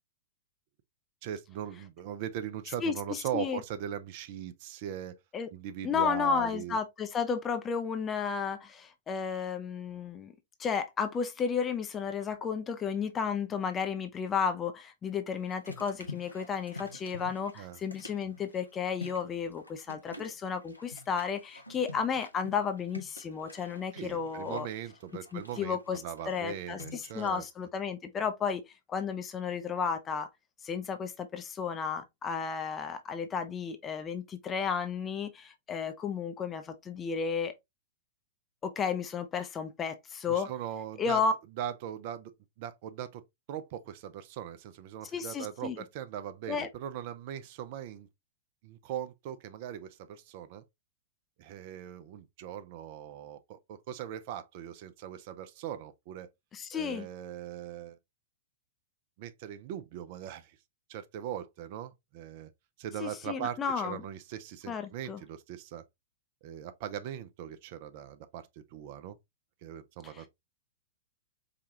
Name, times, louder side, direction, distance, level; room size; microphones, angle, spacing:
voice 1, 1.2-5.1 5.5-6.8 17.5-17.8 23.9-27.5 40.3-41.2 41.6-42.3 42.6-43.2 43.5-48.1 48.6-50.6 51.4-56.3 56.7-58.0 59.2-60.6 60.9-62.5 62.8-65.8 66.4-69.2 69.6-70.3, right 10 dB, 45° right, 0.5 m, -40 dB
voice 2, 2.8-3.6 5.3-5.5 5.8-10.3 10.6-24.7 25.3-28.6 28.9-30.3 30.6-37.5 38.6-40.5 41.0-41.3 45.1-45.8 46.5-46.7 56.5-57.1 63.0-64.0 64.7-65.2 70.0-70.3, left 6 dB, 20° left, 0.5 m, -33 dB
sound 1, 15.3-27.5, left 2 dB, 90° left, 0.6 m, -48 dB
4.8 x 2.3 x 2.7 m
figure-of-eight pair, 100°, 0 cm